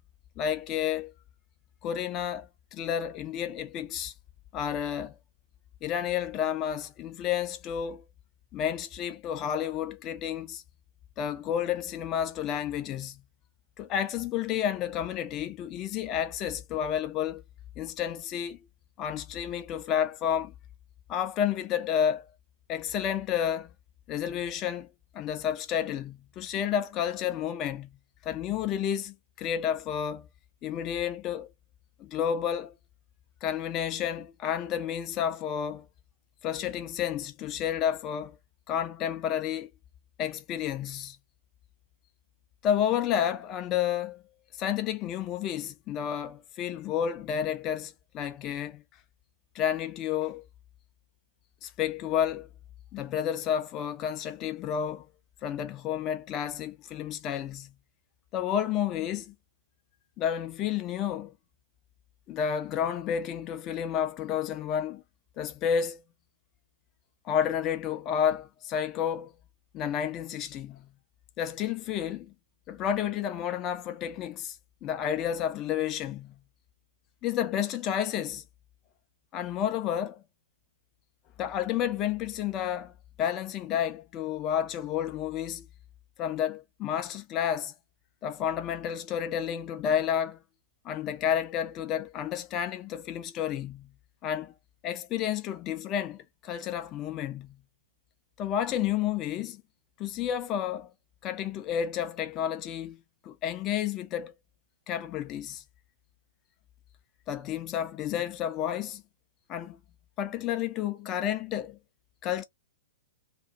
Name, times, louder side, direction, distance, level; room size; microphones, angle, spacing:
voice 1, 0.4-1.1 1.8-4.1 4.5-5.2 5.8-8.0 8.5-10.6 11.2-13.2 13.8-17.4 17.8-18.6 19.0-20.5 21.1-22.2 22.7-23.7 24.1-24.9 25.1-28.0 28.2-30.3 30.6-31.5 32.0-32.7 33.4-35.9 36.4-38.4 38.7-39.7 40.2-41.2 42.6-44.2 44.5-48.8 49.5-50.4 51.6-52.5 52.9-55.1 55.4-57.7 58.3-59.3 60.2-61.3 62.3-65.0 65.4-66.0 67.2-69.3 69.7-70.9 71.4-72.3 72.7-76.4 77.2-78.4 79.3-80.2 81.4-85.7 86.2-87.7 88.2-90.4 90.8-93.9 94.2-94.5 94.8-97.6 98.4-99.6 100.0-100.9 101.2-104.3 104.9-105.6 107.3-109.0 109.5-109.8 110.2-111.8 112.2-112.4, left 9 dB, 30° left, 0.6 m, -31 dB
2.5 x 2.4 x 2.6 m
figure-of-eight pair, 110°, 0 cm